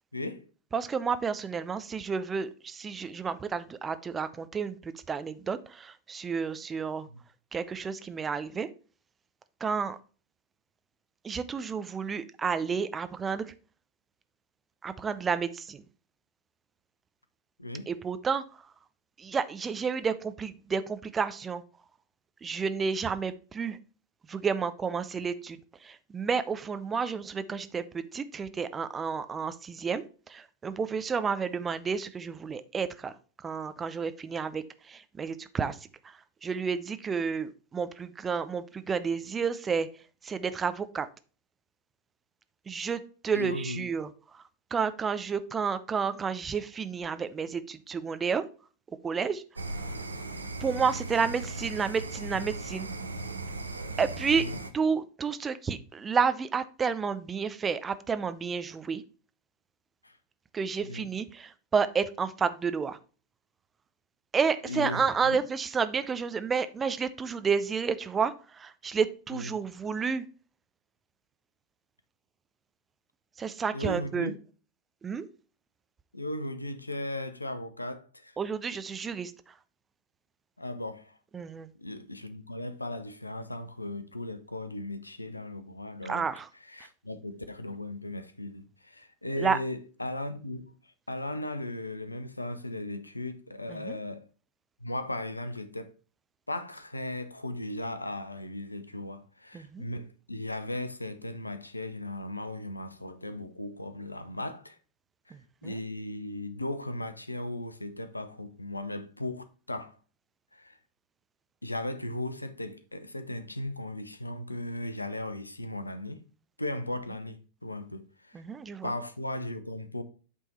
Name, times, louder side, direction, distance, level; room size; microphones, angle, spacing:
voice 1, 0.1-0.5 7.1-7.2 17.6-17.9 43.3-43.8 54.3-54.6 60.0-60.2 60.8-61.1 64.7-65.4 69.3-69.5 73.7-74.3 76.1-78.4 80.6-81.1 81.8-86.3 86.7-90.8 91.1-94.3 94.8-95.9 96.5-104.8 105.6-110.0 110.5-110.8 111.6-116.2 116.6-118.4 118.8-120.0, left 1 dB, 85° left, 0.6 m, -37 dB
voice 2, 0.7-7.1 7.5-8.7 9.6-10.0 11.2-13.5 14.8-15.8 17.9-18.6 19.2-21.6 22.4-23.8 24.3-33.1 33.4-39.9 40.2-41.1 42.7-44.4 44.7-48.4 49.0-49.4 50.6-52.9 54.0-54.4 54.7-59.0 60.5-63.0 64.3-70.2 73.4-74.3 75.0-75.3 78.4-79.5 81.3-81.7 86.0-86.5 89.4-89.6 93.7-94.0 99.5-99.8 105.3-105.8 118.3-118.9, right 5 dB, 20° right, 0.6 m, -31 dB
sound 1, 49.6-54.7, right 2 dB, 80° right, 0.7 m, -37 dB
8.4 x 3.6 x 4.2 m
figure-of-eight pair, 90°, 0 cm